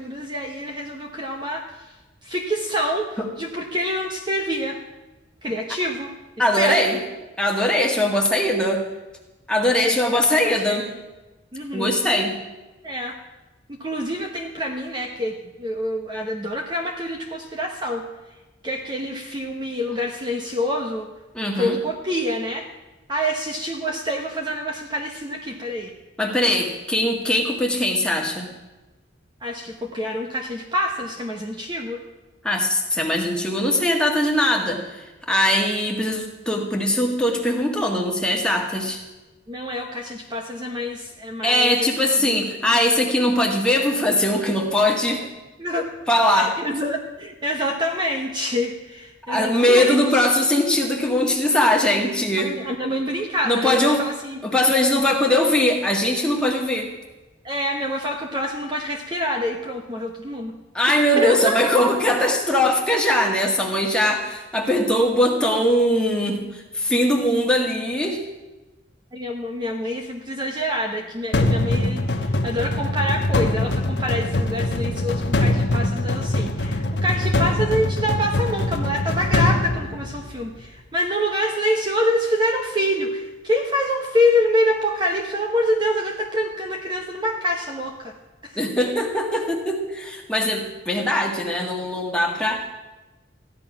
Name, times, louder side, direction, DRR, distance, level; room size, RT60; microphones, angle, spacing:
voice 1, 0.0-2.0 2.2-4.8 5.4-6.1 6.5-6.8 9.7-10.8 11.5-12.0 12.8-13.1 13.7-18.1 18.6-21.1 21.6-22.7 23.1-25.9 29.4-32.0 39.5-42.4 45.6-45.9 46.3-50.2 52.4-54.4 57.4-60.5 61.2-61.5 69.1-88.2 88.4-88.6, equal, 25° right, 2 dB, 1.0 m, -26 dB
voice 2, 6.4-7.0 7.4-8.8 9.5-10.9 11.7-12.3 21.3-21.8 26.2-28.5 32.4-39.0 41.4-45.2 46.1-46.5 49.3-52.5 53.4-54.0 54.4-56.9 60.7-68.2 88.5-92.7, left 1 dB, 5° left, 0 dB, 1.7 m, -21 dB
sound 1, 71.3-80.5, left 1 dB, 75° left, 1.0 m, -23 dB
14.5 x 10.5 x 5.9 m, 1.1 s
head